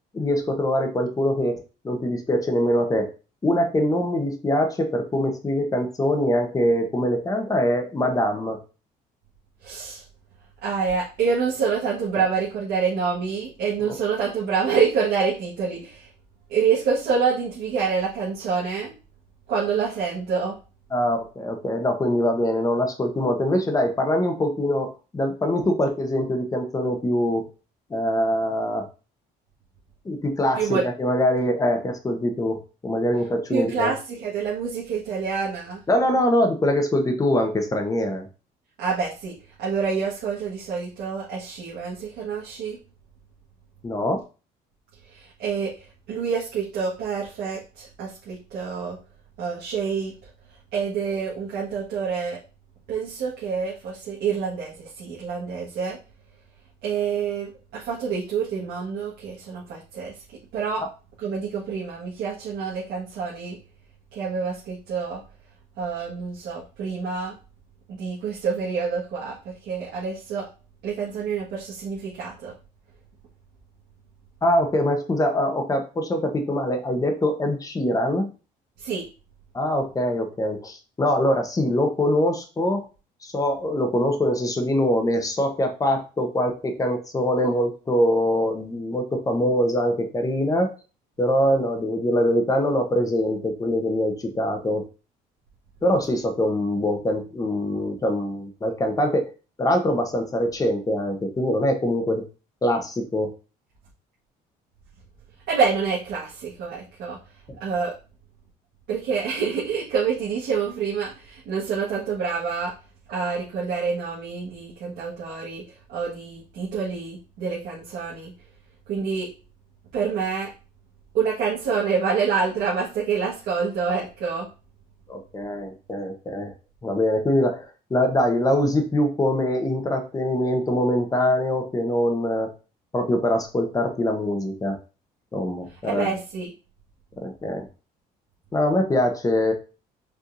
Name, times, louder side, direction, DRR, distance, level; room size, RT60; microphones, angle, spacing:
voice 1, 0.1-1.6 1.8-3.1 3.4-8.6 13.9-14.0 20.9-27.5 27.9-28.9 30.0-33.9 35.9-38.3 43.8-44.2 74.4-78.3 79.5-82.9 83.2-90.7 91.2-94.8 95.8-99.3 99.6-102.2 102.6-103.3 125.1-126.5 126.8-132.5 132.9-134.8 135.3-136.1 137.2-137.7 138.5-139.5, left 1 dB, 20° left, 5 dB, 1.0 m, -23 dB
voice 2, 9.6-10.0 10.6-16.1 16.5-18.9 19.5-20.5 30.5-30.8 33.5-35.8 38.8-42.8 45.1-49.0 49.4-50.1 50.7-52.4 52.9-56.0 56.8-60.2 60.5-60.8 61.2-63.6 64.1-65.2 65.8-67.4 67.9-70.5 70.8-72.5 78.8-79.1 105.5-107.2 107.6-107.9 108.9-112.7 113.1-118.3 118.9-119.3 119.9-120.5 121.1-124.5 135.8-136.5, right 6 dB, 80° right, -7 dB, 1.6 m, -27 dB
5.2 x 3.6 x 2.6 m, 0.34 s
cardioid pair, 110°, 17 cm